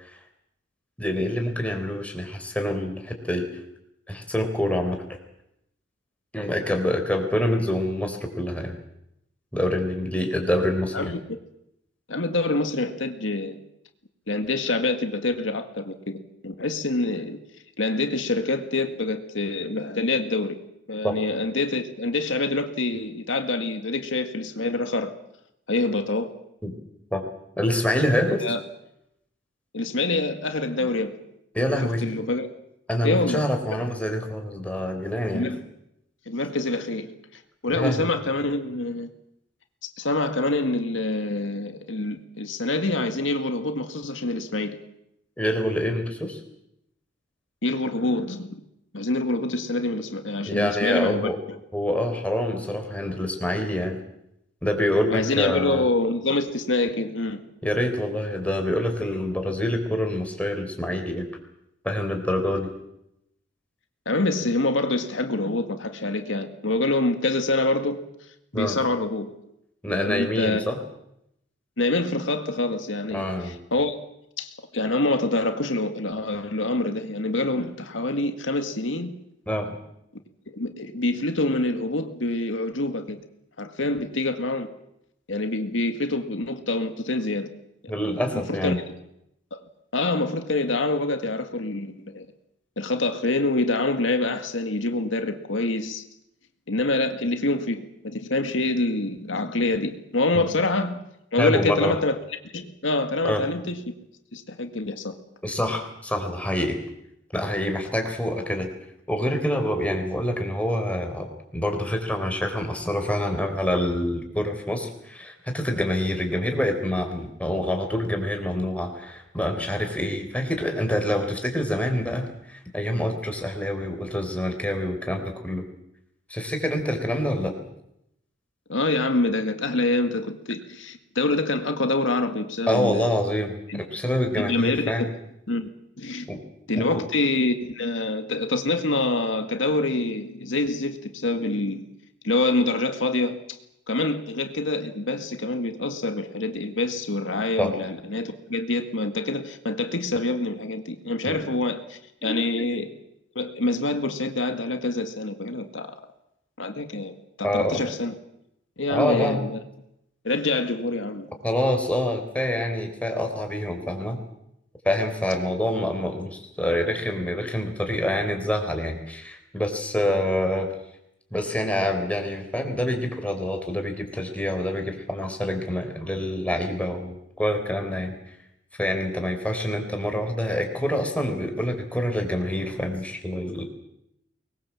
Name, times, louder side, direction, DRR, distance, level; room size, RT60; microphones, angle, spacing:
voice 1, 1.0-3.5 4.1-5.0 6.3-8.8 9.5-11.1 21.0-21.2 26.6-26.7 27.1-27.2 27.6-28.4 31.5-32.0 32.9-35.5 37.7-38.1 45.4-46.4 50.4-51.4 51.7-54.0 54.6-55.9 57.6-61.3 61.8-62.7 68.5-68.7 69.8-70.8 73.1-73.6 79.5-79.7 87.9-88.8 100.3-100.4 101.4-102.0 103.2-103.4 105.4-106.8 107.3-108.7 109.1-125.6 126.3-127.5 132.7-135.0 136.3-136.4 136.8-137.0 147.6-147.7 151.2-151.4 152.2-152.3 152.6-152.7 157.4-157.8 158.9-159.5 161.4-164.2 164.8-170.7 171.3-178.2 178.8-183.6, left 1 dB, 5° left, 3 dB, 4.0 m, -26 dB
voice 2, 12.1-13.6 14.3-17.4 17.8-20.6 20.9-25.1 25.7-26.3 28.4-28.6 29.7-31.1 31.8-32.5 33.0-33.5 33.8-33.9 35.3-35.7 36.3-39.1 40.0-44.8 47.6-48.6 48.9-51.3 55.1-57.4 64.1-68.0 68.5-69.3 69.9-70.6 71.8-73.9 74.4-79.2 80.5-83.2 83.6-84.7 85.3-87.5 88.1-88.7 89.5-89.6 89.9-92.3 92.8-96.0 96.7-101.0 101.3-102.2 102.5-103.9 104.3-105.1 128.7-133.2 133.7-133.8 134.4-135.1 135.5-135.7 136.0-136.3 136.7-141.8 142.2-143.4 143.9-152.9 153.4-156.0 156.6-157.1 157.4-158.1 158.8-159.6 160.2-161.3, left 2 dB, 85° left, 7 dB, 1.9 m, -26 dB
24.0 x 21.0 x 7.5 m, 0.79 s
head